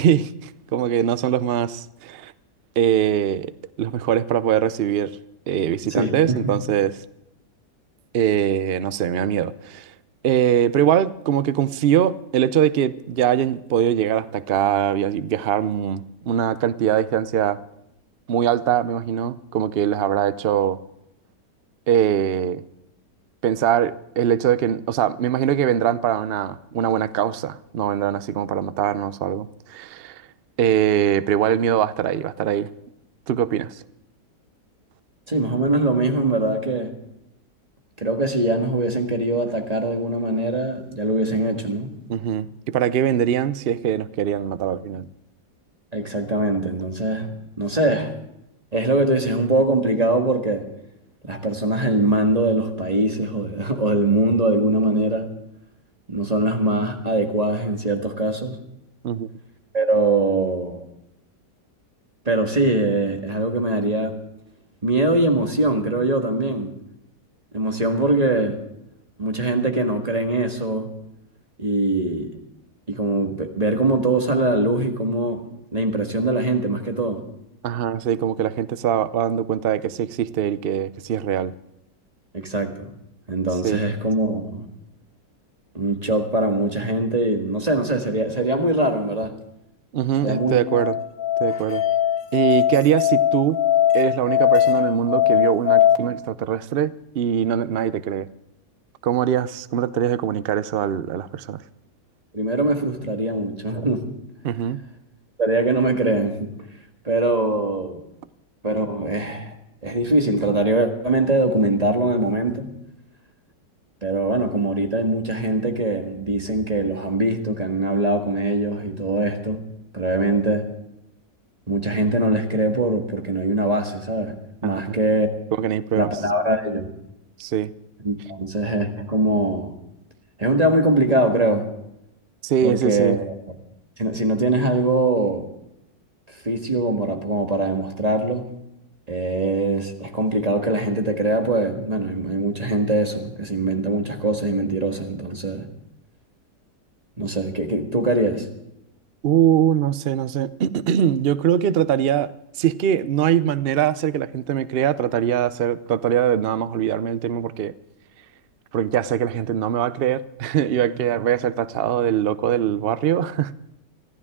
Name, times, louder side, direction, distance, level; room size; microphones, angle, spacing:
voice 1, 0.0-2.3 2.8-3.5 3.8-5.2 5.5-6.9 8.1-9.9 10.2-17.6 18.3-20.8 21.9-22.6 23.4-30.2 30.6-32.7 33.3-33.8 42.1-45.1 59.0-59.3 77.6-81.6 83.6-83.8 89.9-91.0 91.4-91.8 92.3-93.6 93.9-98.3 99.0-101.6 104.4-104.8 124.6-125.0 125.6-126.1 127.4-127.7 132.4-133.2 149.2-152.3 152.6-157.7 158.7-163.5, right 10 dB, 85° right, 0.5 m, -22 dB
voice 2, 5.8-6.4 35.3-36.9 38.0-41.9 45.9-48.1 48.7-50.7 51.2-55.3 56.1-58.6 59.7-60.9 62.3-64.2 64.8-66.8 67.5-68.6 69.2-70.9 71.6-72.3 72.9-75.4 75.7-77.2 82.3-82.8 83.3-84.7 85.8-89.3 90.2-90.6 102.3-104.1 105.4-106.5 107.1-108.0 108.6-109.5 109.8-112.7 114.0-119.6 119.9-120.7 121.7-124.4 124.6-125.3 126.0-126.9 128.0-129.7 130.4-131.7 132.6-133.2 133.5-133.6 134.0-135.5 136.4-138.5 139.1-145.7 147.2-148.5, right 2 dB, 25° right, 1.6 m, -22 dB
Musical instrument, 90.3-96.0, left 11 dB, 55° left, 1.5 m, -19 dB
24.5 x 15.0 x 3.7 m
omnidirectional pair, 1.9 m